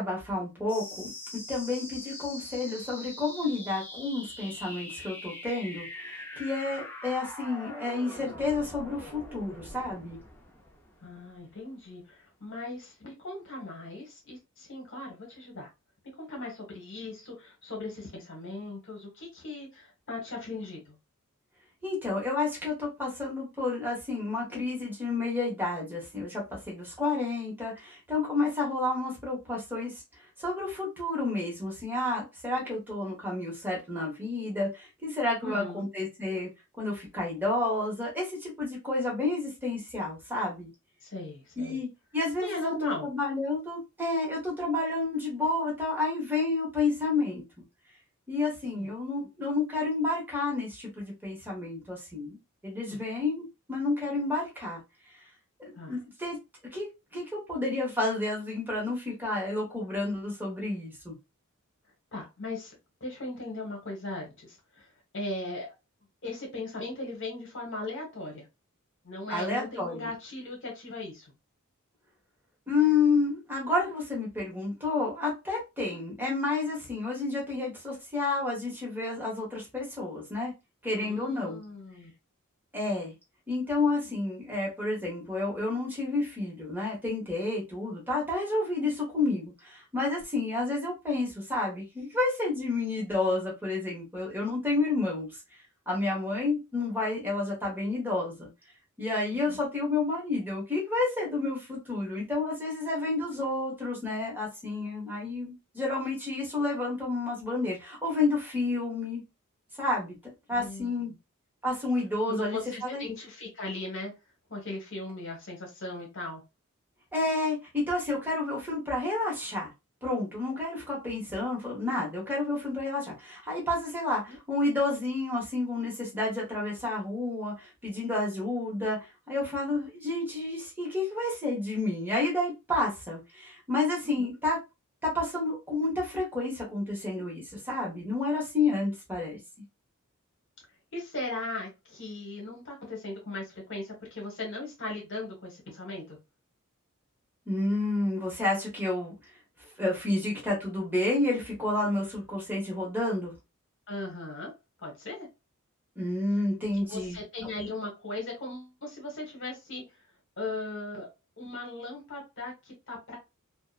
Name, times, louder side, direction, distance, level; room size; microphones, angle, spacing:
voice 1, 0.0-10.2 21.8-29.9 30.4-36.5 36.8-40.7 41.6-47.4 48.3-52.4 52.6-54.8 55.6-56.4 56.7-56.9 57.1-61.2 69.3-70.1 72.7-80.5 80.8-81.6 82.7-83.1 83.5-95.3 95.9-98.5 99.0-109.2 109.8-110.1 110.5-111.1 111.6-113.0 117.1-119.7 120.0-129.0 129.3-134.6 135.0-139.4 147.5-149.1 149.8-153.4 156.0-157.2, left 2 dB, 10° right, 1.0 m, -30 dB
sound 1, 0.7-11.7, left 2 dB, 10° left, 0.5 m, -43 dB
voice 2, 11.0-15.7 16.2-20.9 35.4-35.9 41.0-41.8 42.4-43.1 48.7-48.9 52.9-53.0 55.7-56.0 62.1-65.7 66.2-68.5 69.0-71.3 80.9-82.1 99.5-99.6 110.5-111.1 112.3-114.1 114.5-116.4 124.3-124.4 134.2-134.3 140.9-146.2 153.9-154.5 154.8-155.3 156.9-159.8 160.4-161.1 161.4-163.2, left 2 dB, 60° left, 1.0 m, -38 dB
2.7 x 2.2 x 2.3 m
head